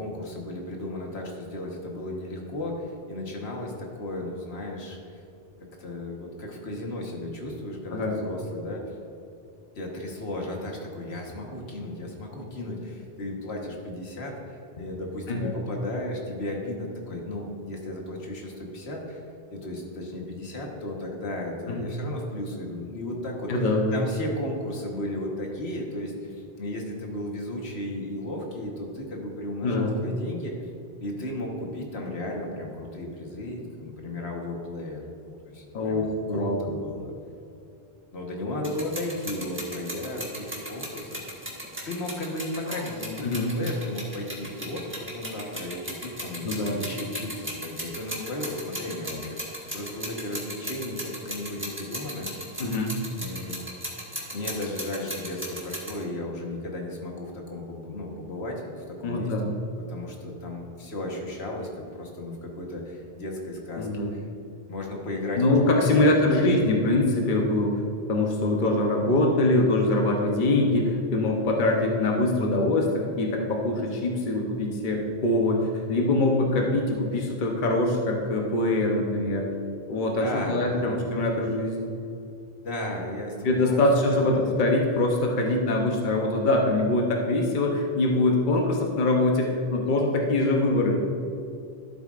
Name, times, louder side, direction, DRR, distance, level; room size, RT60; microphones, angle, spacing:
voice 1, 0.0-5.2 5.8-8.9 9.7-19.2 19.5-30.5 31.0-37.1 38.1-41.2 41.8-44.8 45.1-52.6 53.1-53.6 54.3-59.3 59.9-64.3 64.7-65.6 65.9-66.4 80.2-81.1 82.6-83.8 84.1-84.4, left 1 dB, 85° left, 0 dB, 1.6 m, -35 dB
voice 2, 23.5-24.0 29.6-29.9 35.7-36.7 43.2-43.5 46.4-46.9 52.6-52.9 59.0-59.5 63.8-64.1 65.4-67.8 68.1-79.5 79.9-81.9 83.4-91.0, left 2 dB, 50° left, 1 dB, 1.0 m, -23 dB
sound 1, 38.6-56.0, equal, 10° right, 1.3 m, -37 dB
12.5 x 7.7 x 2.5 m, 2.6 s
omnidirectional pair, 1.1 m